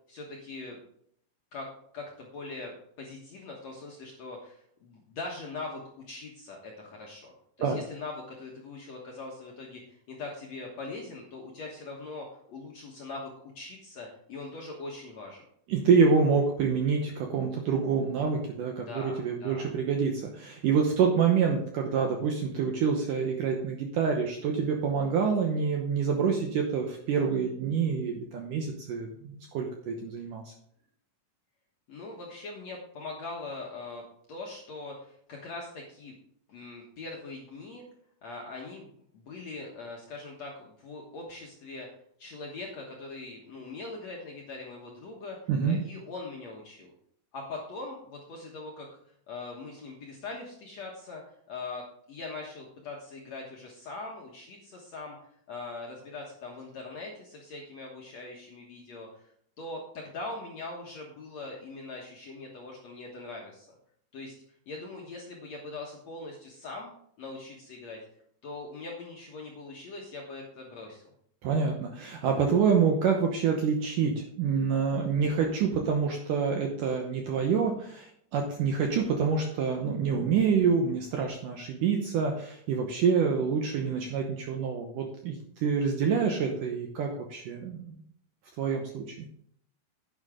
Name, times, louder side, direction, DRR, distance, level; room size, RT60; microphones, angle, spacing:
voice 1, 0.1-0.8 1.5-1.7 1.9-5.8 6.1-15.5 18.9-19.7 31.9-34.0 34.3-36.1 36.5-37.8 38.2-41.9 42.2-45.4 45.6-46.9 47.3-48.9 49.3-51.2 51.5-59.2 59.6-63.7 64.1-64.3 64.7-66.9 67.2-68.0 68.4-71.1, left 3 dB, 70° left, -1 dB, 1.6 m, -41 dB
voice 2, 15.7-30.5 45.5-45.8 71.4-88.0 88.6-89.2, right 6 dB, 80° right, 2 dB, 1.9 m, -27 dB
11.0 x 8.8 x 3.7 m, 0.67 s
omnidirectional pair, 5.1 m